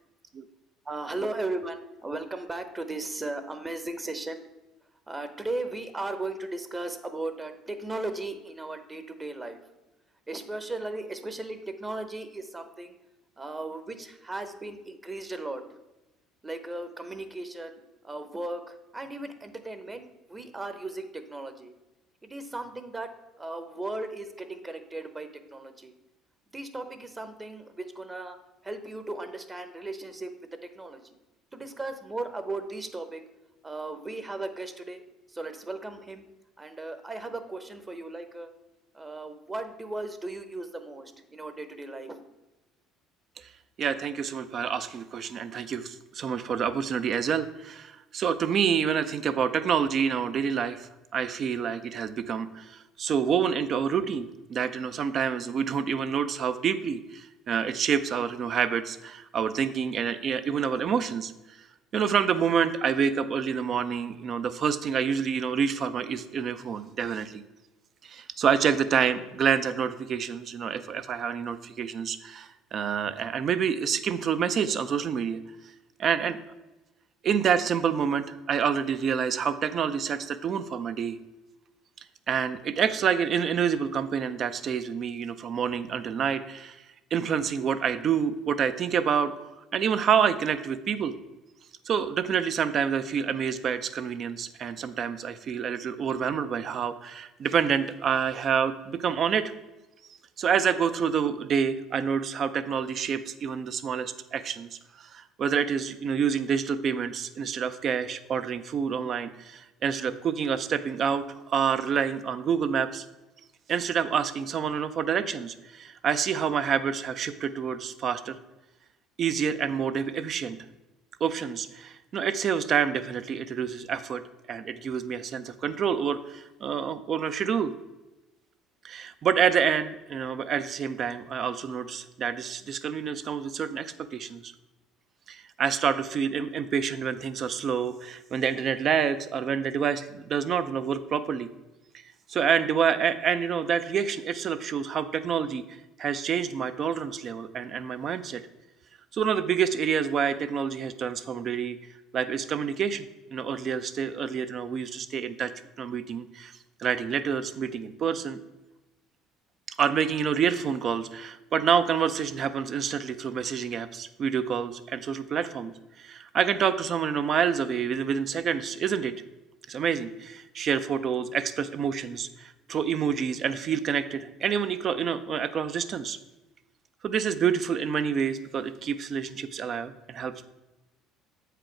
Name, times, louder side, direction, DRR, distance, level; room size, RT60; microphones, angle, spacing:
voice 1, 0.8-4.4 5.1-9.6 10.3-12.9 13.4-15.6 16.4-20.0 20.3-21.7 22.2-23.1 23.4-25.9 26.5-28.4 28.6-30.3 30.7-31.2 31.5-33.2 33.6-35.0 35.3-36.2 36.6-38.5 38.9-42.2, right 2 dB, 20° right, 8 dB, 0.8 m, -36 dB
voice 2, 43.8-61.3 61.9-67.4 68.0-75.4 76.0-76.4 77.2-81.2 82.3-86.8 87.1-89.4 89.7-91.1 91.8-99.5 100.4-113.0 113.7-118.4 119.2-120.6 121.2-124.2 124.5-127.7 128.8-134.5 135.3-141.5 142.3-148.4 149.1-151.8 152.1-153.1 153.3-155.5 155.8-158.4 159.8-169.2 169.7-176.2 177.0-180.5, right 7 dB, 50° right, 12 dB, 0.5 m, -28 dB
7.6 x 4.9 x 4.5 m, 1.0 s
supercardioid pair, 85°, 0 cm